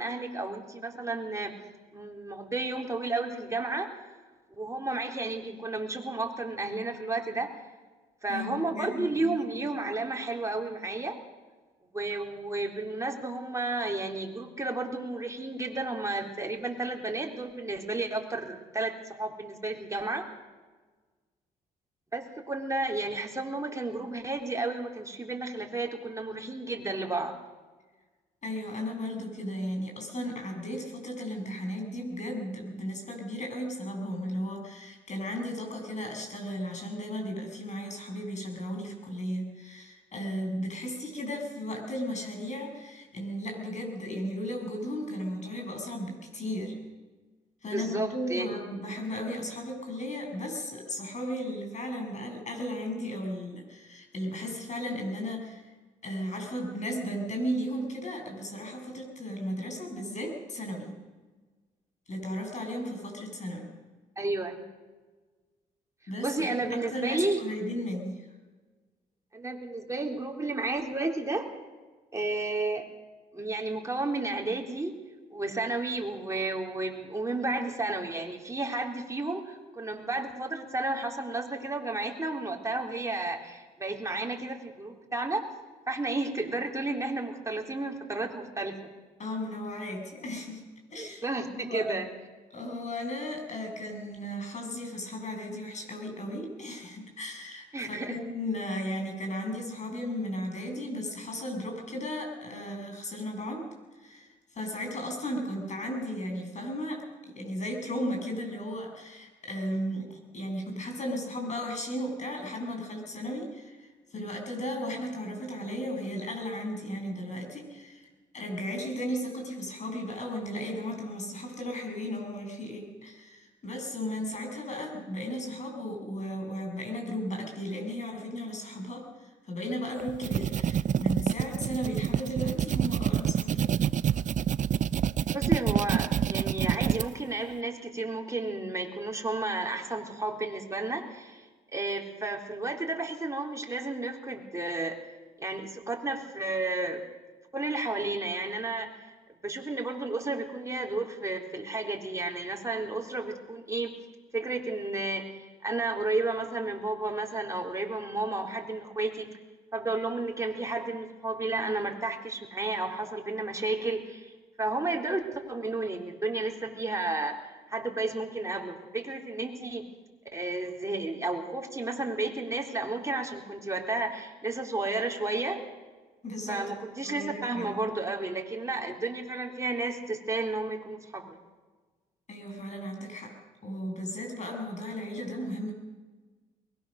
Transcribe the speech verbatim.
اهلك او انت مثلا مقضيه يوم طويل قوي في الجامعه وهم معاكي، يعني يمكن كنا بنشوفهم اكتر من اهلنا في الوقت ده، فهم برضو ليهم ليهم علامه حلوه قوي معايا. وبالمناسبه هم يعني جروب كده برضو مريحين جدا، هم تقريبا ثلاث بنات، دول بالنسبه لي اكتر ثلاث صحاب بالنسبه لي في الجامعه. بس كنا يعني حاسه ان هما كان جروب هادي قوي وما كانش فيه بينا خلافات وكنا مريحين جدا لبعض. ايوه انا برضو كده، يعني اصلا عديت فترة الامتحانات دي بجد بنسبة كبيرة قوي بسببهم، اللي هو كان عندي طاقة كده اشتغل عشان دايما بيبقى في معايا صحابي بيشجعوني في الكلية. أه بتحسي كده في وقت المشاريع ان لا بجد يعني لولا وجودهم كان الموضوع يبقى اصعب بكتير. فانا بالظبط برضو يعني. بحب قوي اصحاب الكلية، بس صحابي اللي فعلا بقى الاغلى عندي او اللي بحس فعلا ان انا آه، عارفة ناس بنتمي ليهم كده بصراحة، فترة المدرسة بالذات ثانوي اللي اتعرفت عليهم في فترة ثانوي، ايوه بس بصي انا دول أكتر بالنسبه ناس لي قريبين مني. انا بالنسبه لي الجروب اللي معايا دلوقتي ده آه، يعني مكون من اعدادي وثانوي و- و- ومن بعد ثانوي، يعني في حد فيهم كنا من بعد فتره ثانوي حصل مناسبه كده وجمعتنا، ومن وقتها وهي بقت معانا كده في الجروب بتاعنا. فاحنا ايه تقدري تقولي ان احنا مختلطين من فترات مختلفه. اه منوعات. بالظبط هو كده. هو أنا آه، كان حظي في صحاب إعدادي وحش قوي قوي. فكان آه، يعني كان عندي صحابي من إعدادي بس حصل دروب كده، آه، خسرنا بعض. فساعتها أصلا كنت عندي يعني فاهمة يعني زي تروما كده، اللي هو أم، يعني كنت حاسة إن الصحاب بقى وحشين وبتاع لحد ما دخلت ثانوي. في الوقت ده واحدة اتعرفت عليا وهي الأغلى عندي يعني دلوقتي، رجعت لي تاني ثقتي في صحابي بقى، وإن لا يا جماعة طب ما الصحاب طلعوا حلوين، أمال في إيه؟ بس ومن ساعتها بقى بقينا صحاب و- و- وبقينا جروب بقى كبير، لأن هي عرفتني على صحابها فبقينا بقى جروب كبير. من ساعة ثانوي لحد دلوقتي هم أقرب صحاب. بصي هو يعني عادي ممكن نقابل ناس كتير ممكن ما يكونوش هما احسن صحاب بالنسبه لنا. آه، ففي الوقت ده بحس ان هو مش لازم نفقد آه، يعني ثقتنا في في كل اللي حوالينا. يعني انا بشوف ان برضو الاسره بيكون ليها دور في في الحاجه دي. يعني مثلا الاسره بتكون ايه، فكره ان انا قريبه مثلا من بابا مثلا او قريبه من ماما او حد من اخواتي، فابدا اقول لهم ان كان في حد من صحابي لا انا مرتحتش معاه او حصل بينا مشاكل، فهم يبداوا يطمنوني ان الدنيا لسه فيها حد كويس ممكن اقابله. ففكره ان انتي آه، زه- او خفتي مثلا من بقيه الناس، لا ممكن عشان كنتي وقتها لسه صغيره شويه بالظبط فما كنتيش لسه صغيرين فاهمه فعلا. برضو قوي، لكن لا الدنيا فعلا فيها ناس تستاهل ان هم يكونوا صحابنا. أيوة فعلا عندك حق، وبالذات بقى موضوع العيلة ده مهم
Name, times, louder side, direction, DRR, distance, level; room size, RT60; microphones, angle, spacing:
voice 1, 0.0-1.5 1.9-3.9 4.6-7.5 8.2-11.2 11.9-20.3 22.1-27.4 47.7-48.6 64.2-64.7 66.2-67.4 69.3-71.5 72.1-72.9 73.3-75.0 75.3-85.4 85.9-88.9 91.0-92.1 97.7-98.2 135.3-145.0 145.4-147.0 147.5-148.9 149.4-153.9 154.3-159.3 159.7-164.3 164.6-169.9 170.3-175.6 176.5-181.4, right 2 dB, 20° right, 1 dB, 4.0 m, -32 dB
voice 2, 8.3-9.7 28.4-46.8 47.6-55.6 56.0-61.0 62.1-63.7 66.1-68.3 89.2-91.3 91.5-91.9 92.5-103.7 104.0-118.1 118.3-133.8 176.2-176.8 177.0-177.9 182.3-183.3 183.6-185.7, equal, 45° left, 2 dB, 7.5 m, -35 dB
sound 1, 130.0-137.1, right 9 dB, 50° right, 0.6 m, -27 dB
23.0 x 21.0 x 6.7 m, 1.3 s
supercardioid pair, 65°, 16 cm